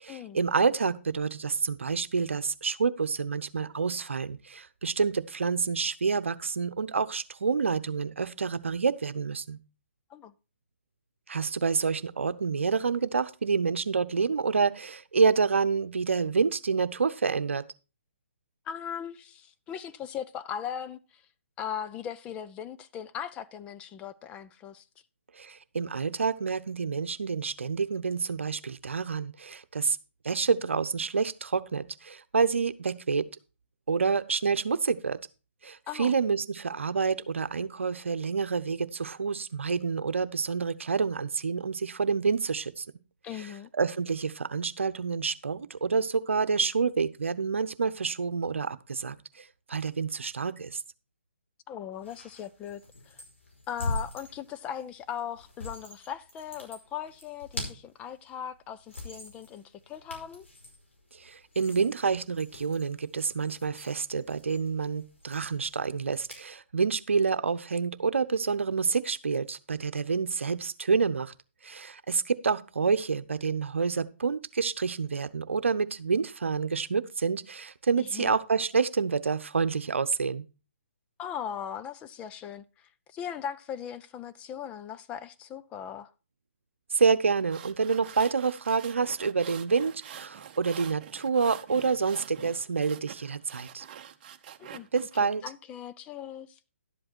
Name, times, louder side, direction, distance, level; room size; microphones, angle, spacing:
voice 1, 0.0-9.6 11.3-17.6 25.3-30.0 30.2-33.3 33.9-35.2 35.6-42.9 43.4-50.8 61.1-71.3 71.6-80.4 86.9-93.8 94.9-95.4, right 5 dB, 80° right, 0.8 m, -28 dB
voice 2, 18.7-21.2 21.6-24.9 35.9-36.1 43.2-43.7 51.7-53.2 53.7-60.5 78.0-78.4 81.2-86.1 94.6-94.9 95.4-96.6, left 9 dB, 15° left, 0.5 m, -39 dB
sound 1, 51.9-66.5, left 2 dB, 90° left, 5.4 m, -43 dB
sound 2, 87.3-95.2, right 9 dB, 40° right, 0.9 m, -46 dB
11.5 x 7.8 x 4.4 m
hypercardioid pair, 140°, 7 cm